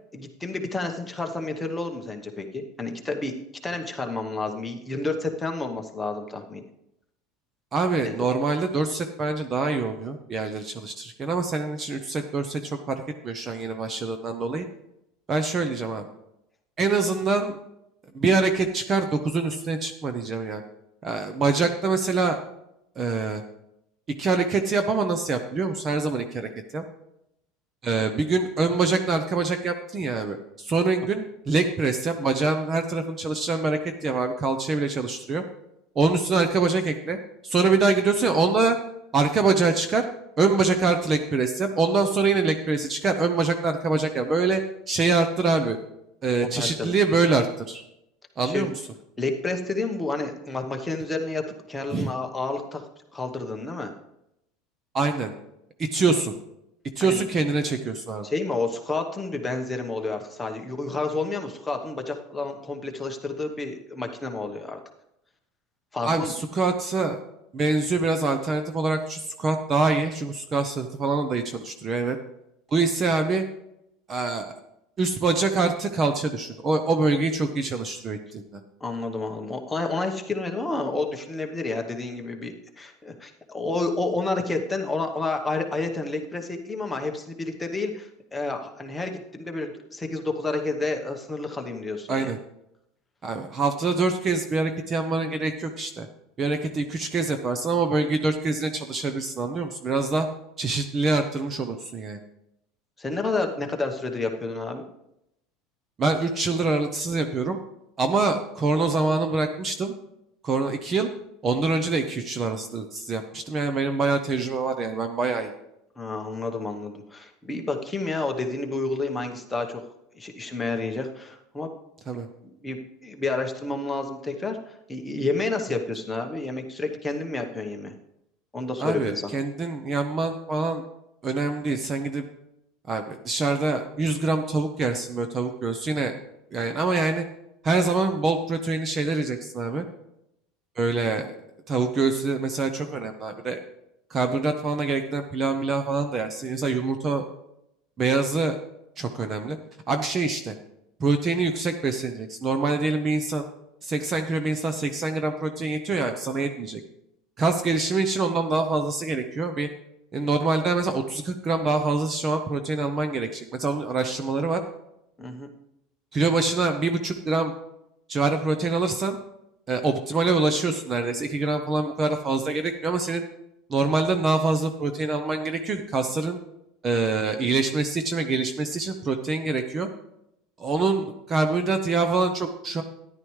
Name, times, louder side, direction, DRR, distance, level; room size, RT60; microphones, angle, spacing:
voice 1, 0.1-3.3 3.6-6.6 8.0-8.1 46.4-46.9 48.4-48.7 49.2-52.8 53.1-53.9 57.0-57.2 58.2-64.8 65.9-66.3 78.8-92.3 103.0-104.8 116.0-119.8 120.1-121.7 122.6-127.9 128.5-129.3 165.2-165.5, left 3 dB, 10° left, 3 dB, 1.0 m, -30 dB
voice 2, 7.7-14.7 15.3-16.1 16.8-17.6 18.1-20.6 21.0-22.4 23.0-23.4 24.2-26.8 27.8-35.4 36.0-37.2 37.4-38.8 39.1-40.0 40.4-44.6 44.9-45.8 46.2-47.8 48.4-48.7 51.9-52.1 54.9-55.3 55.8-56.3 57.0-58.3 66.0-67.2 67.5-72.2 72.7-73.4 74.1-74.6 75.0-78.6 92.1-92.4 93.2-96.1 96.4-100.3 100.6-102.2 106.0-107.6 108.0-109.9 110.4-111.1 111.4-115.5 122.1-122.3 128.8-130.8 131.2-132.2 132.9-136.1 136.5-137.2 137.6-139.9 140.8-141.3 141.7-143.6 144.1-147.3 148.0-148.6 149.0-149.6 149.9-150.5 151.0-153.4 153.8-156.8 157.4-159.7 160.1-164.6 166.1-167.5 168.1-169.2 169.7-173.2 173.7-176.4 176.8-179.9 180.6-182.8, right 3 dB, 20° right, 7 dB, 0.6 m, -25 dB
13.5 x 10.5 x 3.2 m, 0.82 s
cardioid pair, 170°, 0 cm